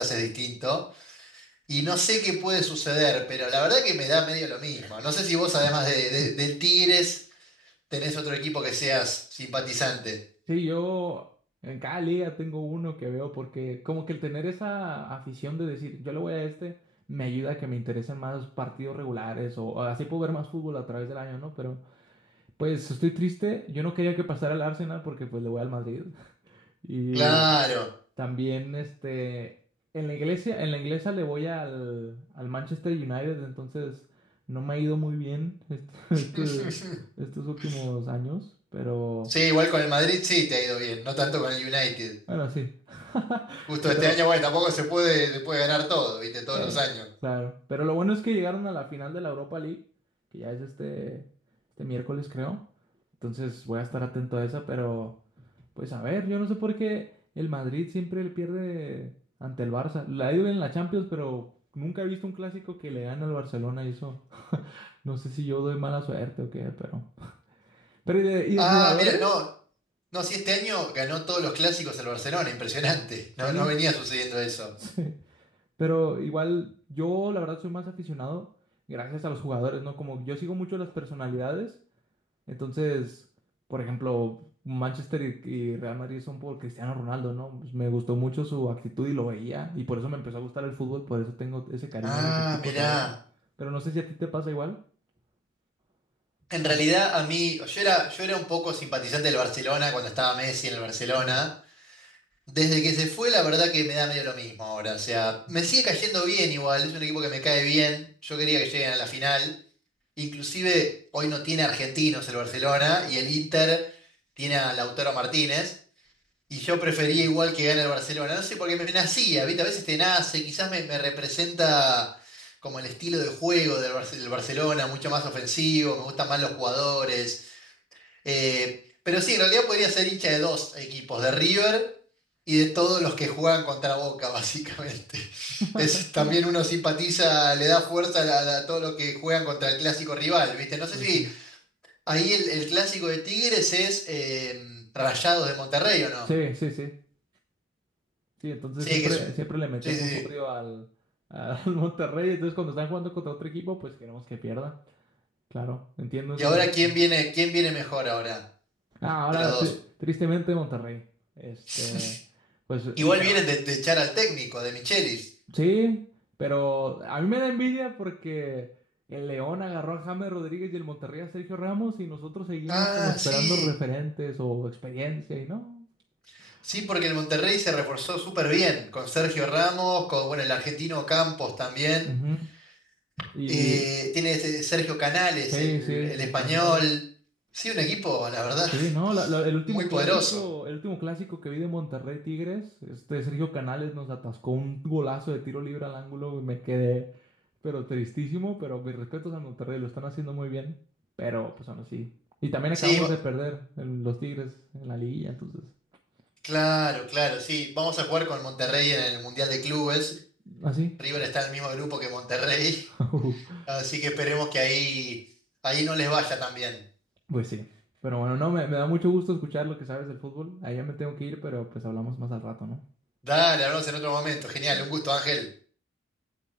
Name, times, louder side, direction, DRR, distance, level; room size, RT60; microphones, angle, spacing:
voice 1, 0.0-7.2 7.9-10.2 27.1-27.9 36.3-37.0 37.6-37.8 39.3-42.1 43.7-47.0 68.6-69.4 70.1-74.7 92.0-93.1 96.5-101.5 102.5-109.5 110.2-113.8 114.4-115.7 116.5-127.7 128.2-128.7 129.1-131.8 132.5-141.6 142.1-146.3 148.8-149.2 149.8-150.2 156.4-158.4 159.3-159.7 161.7-162.2 163.0-165.3 172.7-173.7 176.6-182.1 183.5-187.0 187.5-188.9 189.2-189.3 189.7-190.4 202.8-203.1 206.4-210.1 211.0-212.9 213.7-215.1 215.6-216.8 223.2-225.5, equal, 5° left, -2 dB, 2.5 m, -26 dB
voice 2, 10.5-11.2 11.6-16.7 17.1-22.1 22.6-27.4 28.2-29.5 29.9-34.0 34.5-36.7 37.2-39.3 42.3-44.1 46.5-46.8 47.2-49.8 50.3-51.3 51.8-52.6 53.2-55.1 55.8-57.0 57.4-59.1 59.4-61.4 61.7-67.3 67.7-69.4 73.4-73.7 74.8-75.5 75.8-78.5 78.9-81.7 82.5-83.2 83.7-84.3 84.6-93.1 93.6-94.8 96.7-96.8 101.2-101.3 135.6-136.4 140.9-141.3 146.2-147.0 148.4-150.8 151.3-154.8 155.5-156.9 159.0-159.7 160.0-161.0 161.4-162.2 162.7-163.4 165.5-166.0 166.4-168.7 169.1-175.8 176.4-176.6 182.0-182.5 183.3-183.8 185.5-186.8 188.7-197.1 197.6-200.8 201.2-202.1 202.4-205.7 210.5-211.3 213.0-213.8 217.3-217.6 218.0-222.8 224.7-224.8, right 1 dB, 20° right, 1 dB, 0.7 m, -31 dB
8.5 x 4.5 x 7.0 m, 0.42 s
head